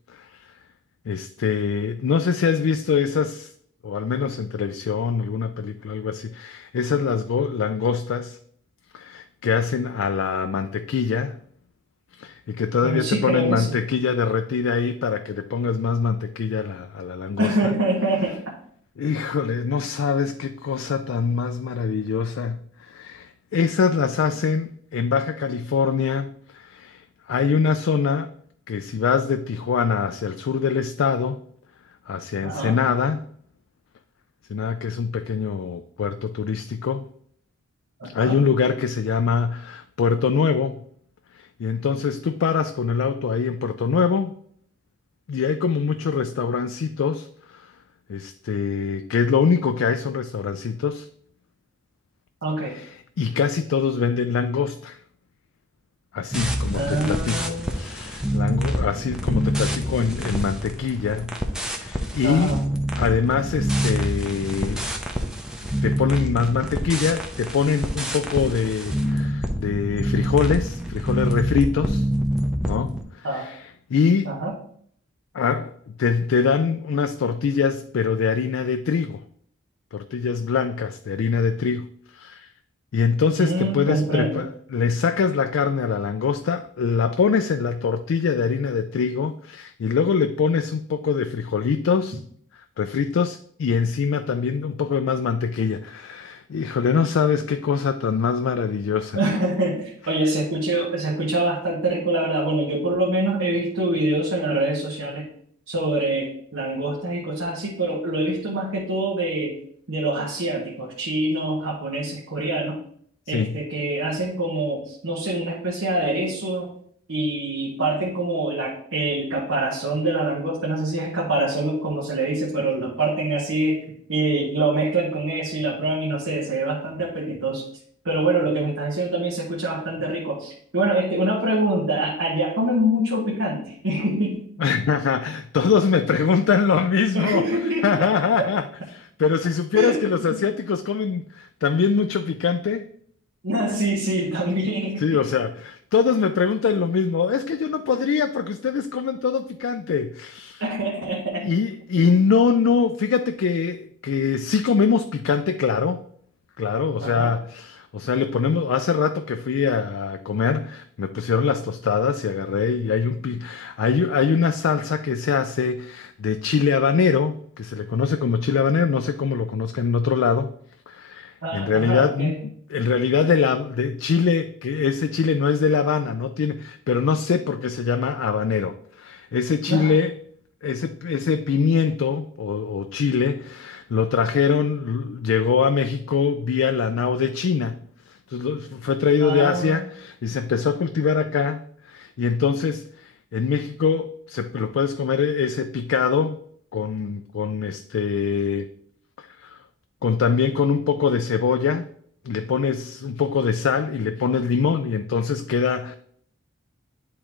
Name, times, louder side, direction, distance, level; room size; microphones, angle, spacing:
voice 1, 1.1-3.5 3.8-8.4 8.9-11.4 12.2-17.7 19.0-27.0 27.3-28.3 28.7-31.4 32.1-33.2 34.5-37.0 38.0-40.8 41.6-44.3 45.3-47.6 48.1-51.1 52.7-52.9 53.2-55.0 56.1-61.4 61.7-62.6 63.0-64.8 65.8-72.1 72.7-73.6 73.9-74.3 75.3-75.7 76.0-79.2 79.9-81.9 82.1-82.5 82.9-92.2 92.8-99.2 113.3-113.5 134.6-142.9 145.0-150.6 151.4-156.1 156.6-170.5 170.9-180.2 180.6-187.8 188.3-196.4 196.7-198.7 199.2-199.6 200.0-201.9 202.3-206.0, left 6 dB, 70° left, 0.3 m, -23 dB
voice 2, 12.8-13.7 17.4-18.3 32.4-32.7 38.2-38.3 52.4-52.7 56.7-57.7 62.2-62.6 73.2-73.5 74.2-74.5 83.4-84.4 99.2-105.3 105.7-109.6 109.9-112.8 113.3-116.7 117.1-123.8 124.1-127.6 128.0-134.4 137.1-137.9 138.4-138.5 139.7-140.0 143.4-145.1 150.6-151.5 152.0-152.1 157.0-157.3 171.4-172.4 179.7-179.9 189.2-189.8, right 1 dB, 70° right, 1.2 m, -25 dB
sound 1, 56.3-73.0, equal, 5° right, 0.6 m, -26 dB
10.0 x 3.7 x 3.0 m
head